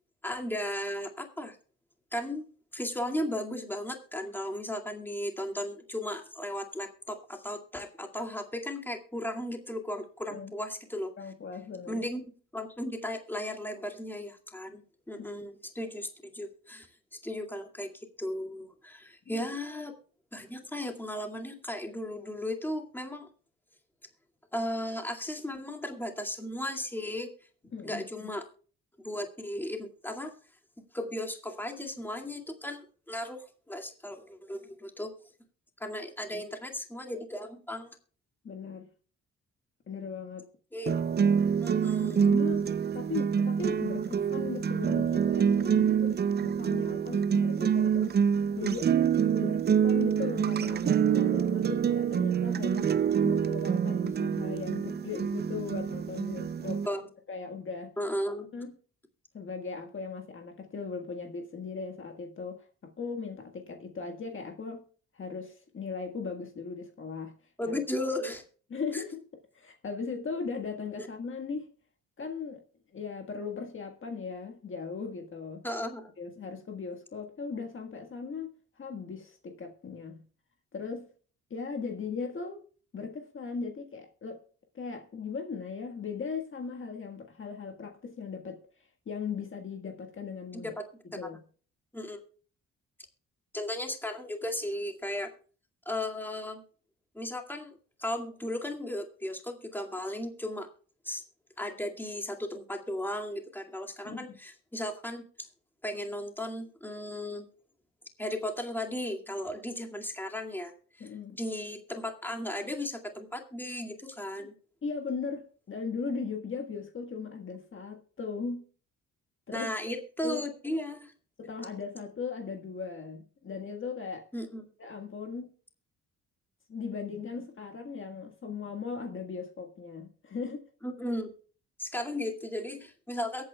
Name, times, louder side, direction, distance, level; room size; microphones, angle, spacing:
voice 1, 0.2-1.6 2.1-2.5 2.7-11.1 11.9-12.2 12.5-14.8 15.1-16.9 17.2-19.9 20.3-23.3 24.5-27.3 27.8-28.4 29.0-30.3 30.9-35.1 35.8-38.0 40.7-40.9 41.6-42.3 49.3-49.6 56.9-57.1 58.0-58.5 67.6-68.4 68.9-69.0 75.6-76.1 90.5-90.9 91.9-92.2 93.5-95.3 95.9-96.6 97.1-100.7 101.0-101.2 101.6-105.2 105.8-107.5 108.2-110.7 111.0-114.5 119.5-121.1 124.3-124.6 130.8-131.3 131.8-133.4, left 1 dB, 5° left, 2.3 m, -36 dB
voice 2, 11.2-12.1 15.2-15.3 19.2-19.5 27.7-28.3 36.3-36.4 38.4-38.9 39.9-40.5 42.3-42.6 42.9-48.2 48.6-48.9 49.4-49.6 49.8-56.8 57.3-57.9 58.5-58.7 59.3-64.8 65.1-67.4 67.7-67.8 68.2-68.3 68.7-69.3 69.5-71.7 72.2-72.6 72.9-75.6 76.2-80.2 80.7-81.1 81.5-82.7 82.9-84.4 84.7-88.6 89.0-90.7 91.0-91.4 104.0-104.3 111.0-111.4 114.4-114.5 114.8-118.6 119.5-119.7 120.2-120.4 121.4-124.3 124.8-125.5 126.7-130.7, left 5 dB, 40° left, 1.6 m, -38 dB
sound 1, 40.9-56.9, right 7 dB, 35° right, 0.5 m, -26 dB
22.5 x 8.7 x 2.3 m
cardioid pair, 90°, 30 cm